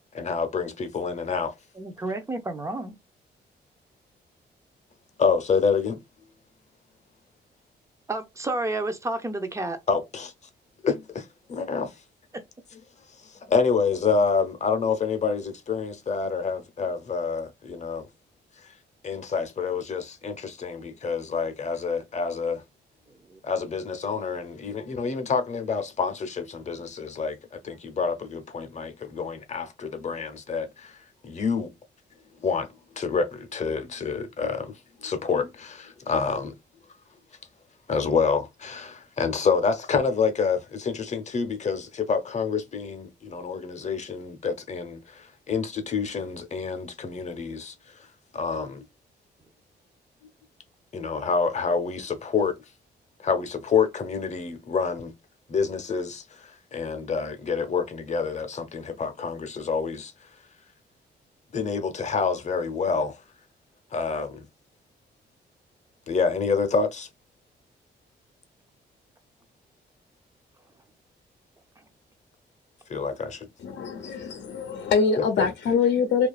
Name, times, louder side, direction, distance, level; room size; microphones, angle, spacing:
voice 1, 0.1-1.5 5.2-6.0 9.9-10.3 10.8-11.9 13.2-18.1 19.0-22.6 23.4-27.4 27.6-31.0 31.2-31.7 32.4-34.7 35.0-36.5 37.9-48.1 48.3-48.8 50.9-52.6 53.2-55.1 55.5-60.1 61.5-63.1 63.9-64.4 66.1-67.1 72.9-73.5 74.0-74.1 75.2-75.5, left 5 dB, 40° left, 0.7 m, -27 dB
voice 2, 1.8-3.0 8.1-9.8 12.3-12.4 23.3-23.4, right 2 dB, 15° right, 0.5 m, -30 dB
voice 3, 73.6-76.3, left 5 dB, 85° left, 0.6 m, -24 dB
2.7 x 2.3 x 2.3 m
cardioid pair, 110°, 18 cm